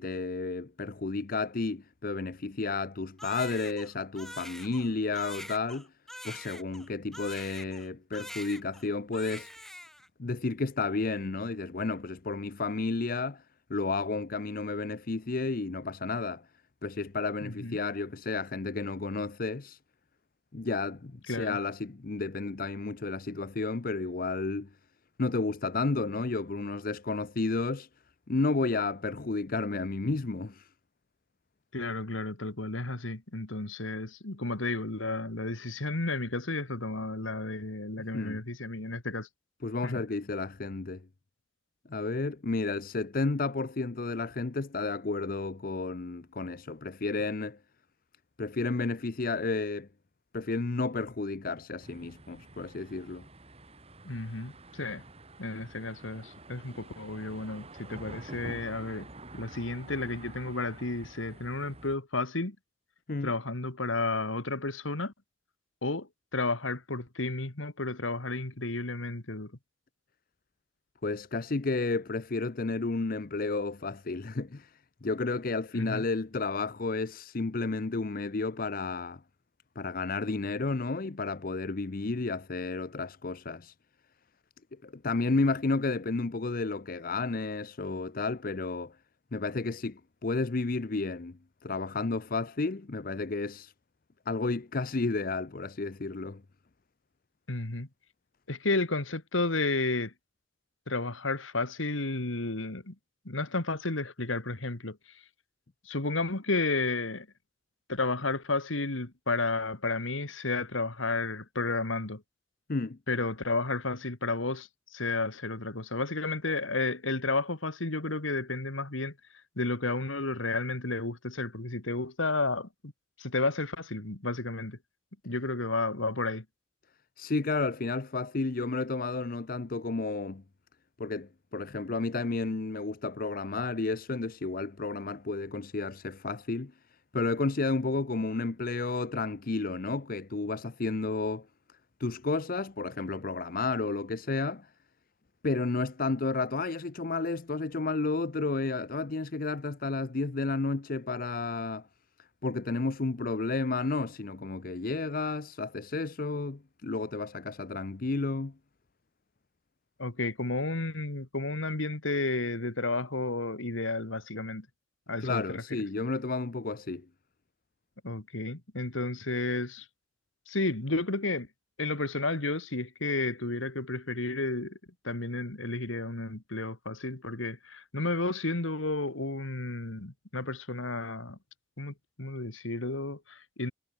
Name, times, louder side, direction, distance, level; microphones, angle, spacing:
voice 1, 0.0-5.9 6.2-9.5 10.2-13.4 13.7-16.5 16.8-19.8 20.5-24.7 25.2-27.9 28.3-30.7 38.1-38.4 39.6-41.0 41.9-47.6 48.4-49.9 50.3-53.3 63.1-63.3 71.0-79.2 79.8-83.7 84.8-89.0 89.3-93.7 94.3-96.4 112.7-113.0 127.2-130.4 131.0-136.7 137.1-141.5 142.0-144.7 145.4-151.9 152.4-158.5 165.2-167.1, left 3 dB, 45° left, 0.7 m, -32 dB
Crying sobbing, 3.2-8.9 9.1-10.1, equal, ahead, 3.0 m, -44 dB
voice 2, 17.4-17.8 21.3-21.6 31.7-39.3 39.8-40.0 54.0-55.0 55.4-59.1 59.3-62.6 63.2-65.1 65.8-69.5 75.7-76.1 97.5-97.9 98.5-100.1 100.9-103.0 103.3-105.0 105.9-107.3 107.9-112.2 113.1-119.1 119.6-122.9 123.2-124.8 125.2-126.4 160.0-164.7 165.1-165.6 168.0-169.9 170.5-171.5 171.8-174.8 175.0-181.4 181.8-183.7, left 3 dB, 90° left, 2.4 m, -32 dB
sound 1, 51.8-62.0, right 2 dB, 30° right, 4.2 m, -48 dB
head